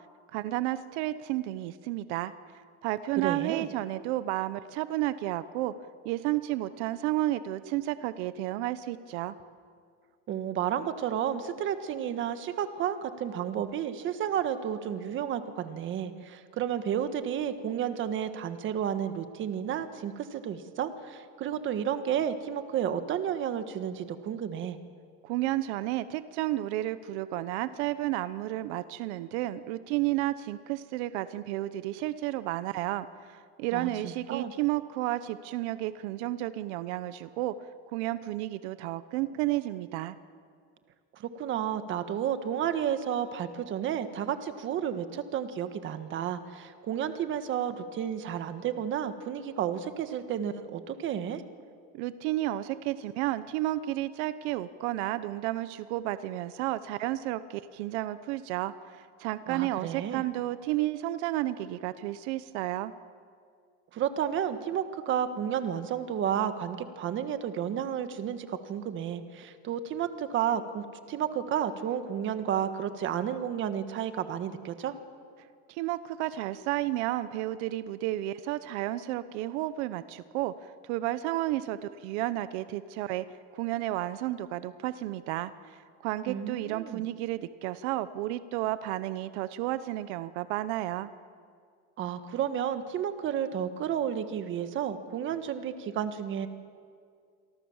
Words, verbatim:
간단한 스트레칭 등이 있습니다. 발표나 회의 그래. 전에도 마음을 차분하게 하고 예상치 못한 상황에도 침착하게 대응할 수 있죠. 어, 말한 것처럼 스트레칭이나 시각화 같은 방법이 실생활에도 좀 유용할 것 같네. 그러면 배우들이 공연 전에 단체로 하는 루틴이나 징크스도 있어? 그리고 또 이런 게 팀워크에 어떤 영향을 주는지도 궁금해. 공연 전에 특정 노래를 부르거나 짧은 안무를 맞추는 등 루틴이나 징크스를 가진 배우들이 실제로 많아요. 이런 아, 의식이 진짜? 팀워크와 집중력에 긍정적인 영향을 주고 공연 분위기도 더 끈끈해집니다. 그렇구나. 나도 동아리에서 발표 전에 다 같이 구호를 외쳤던 기억이 난다. 공연팀에서 루틴이 잘 안 되거나 분위기가 어색해질 때는 어떻게 해? 루틴이 어색해지면 팀원끼리 짧게 웃거나 농담을 주고받으면서 자연스럽게 긴장을 풀죠. 아, 잠깐의 그래. 어색함도 팀이 성장하는 계기가 될 수 있어요. 그렇다면 팀워크가 공연 완성도와 관객 반응에도 영향을 주는지가 궁금해. 또 팀워크가, 공- 팀워크가 좋은 공연과 그렇지 않은 공연의 차이가 많이 느껴져? 팀워크가 잘 쌓이면 배우들이 무대 위에서 자연스럽게 호흡을 맞추고 돌발 상황에서도 유연하게 대처해 공연의 완성도가 높아집니다. 관객도 이런 음. 분위기를 느껴서 몰입도와 반응이 더 좋아지는 경우가 많아요. 아, 그러면 팀워크를 더 끌어올리기 위해서 공연 준비 기간 중에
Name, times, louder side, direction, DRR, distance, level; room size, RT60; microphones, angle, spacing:
voice 1, 0.3-2.3 2.8-5.7 6.0-9.3 25.2-37.5 37.9-40.2 51.9-62.9 75.7-83.3 83.5-91.1, right 15 dB, 85° right, 14 dB, 1.0 m, -32 dB
voice 2, 3.2-3.7 10.3-24.8 33.7-34.5 41.2-51.4 59.5-60.2 63.9-74.9 86.3-87.0 92.0-96.5, right 9 dB, 35° right, 9 dB, 1.5 m, -32 dB
28.0 x 24.0 x 7.3 m, 2.1 s
cardioid pair, 170°, 33 cm